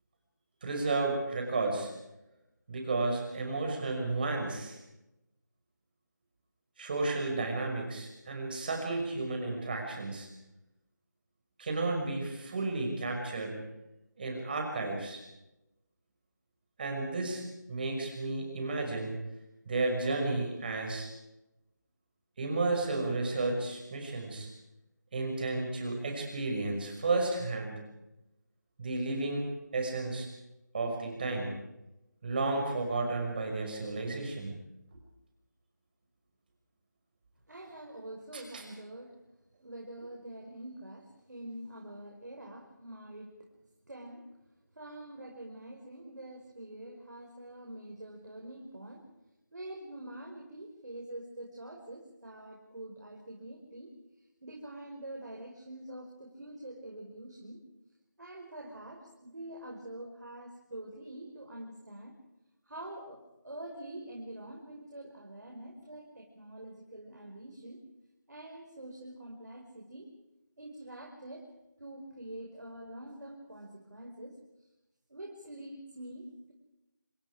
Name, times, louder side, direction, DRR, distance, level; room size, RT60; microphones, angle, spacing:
voice 1, 0.6-1.9 2.7-4.8 6.8-10.3 11.6-13.6 14.2-15.2 16.8-19.2 19.7-21.1 22.4-24.5 25.1-27.8 28.8-29.5 29.7-30.3 30.7-31.6 32.2-34.6 38.3-38.6, right 3 dB, 30° right, 2 dB, 6.1 m, -32 dB
voice 2, 37.5-39.2 39.6-43.3 43.9-44.3 44.8-49.0 49.5-57.6 58.2-62.2 62.6-67.8 68.3-70.1 70.6-71.5 71.8-74.4 75.1-76.5, right 1 dB, 65° right, 0 dB, 5.3 m, -45 dB
27.5 x 24.0 x 4.9 m, 0.95 s
figure-of-eight pair, 165°, 10 cm